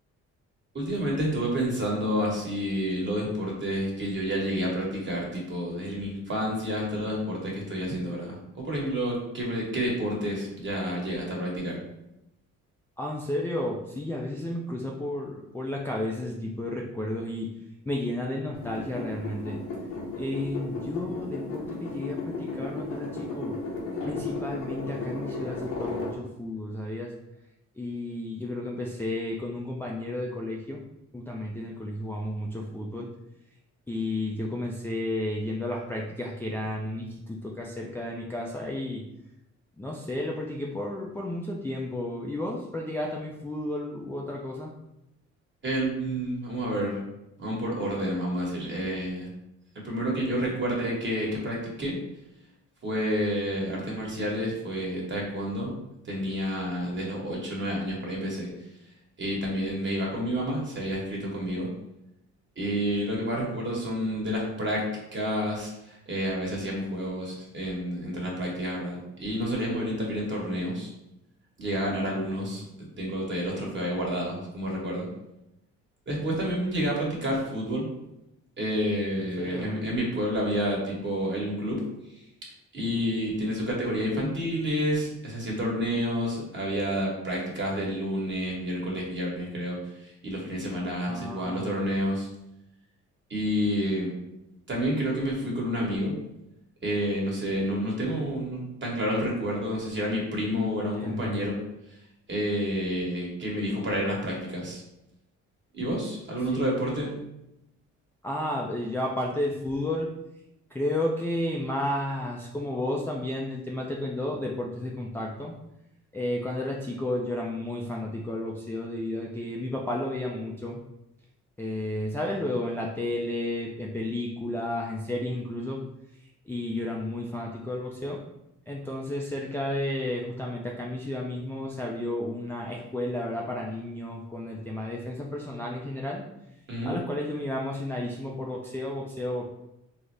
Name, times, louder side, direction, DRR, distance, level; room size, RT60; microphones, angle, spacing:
voice 1, 0.7-11.8 45.6-47.0 47.4-49.3 49.7-52.0 52.8-58.5 59.2-61.7 62.6-64.9 65.1-65.7 66.1-70.9 71.6-72.6 73.0-75.1 76.1-77.9 78.6-81.8 82.7-89.8 90.2-92.3 93.3-94.1 94.7-96.2 96.8-101.6 102.3-104.8 105.7-107.1 136.7-137.0, equal, 40° right, -3 dB, 1.3 m, -29 dB
voice 2, 13.0-17.5 17.9-19.6 20.2-23.5 24.0-27.1 27.8-30.8 31.1-33.1 33.9-39.0 39.8-44.7 50.2-50.5 72.1-72.2 79.4-79.8 91.1-91.7 101.0-101.4 106.5-106.6 108.2-110.1 110.7-115.6 116.1-120.8 121.6-125.8 126.5-128.2 128.7-136.2 136.8-139.5, left 1 dB, 10° left, -3 dB, 0.3 m, -32 dB
sound 1, 18.5-26.1, left 3 dB, 85° left, 0.9 m, -34 dB
3.8 x 2.0 x 3.2 m, 0.88 s
cardioid pair, 90°, 30 cm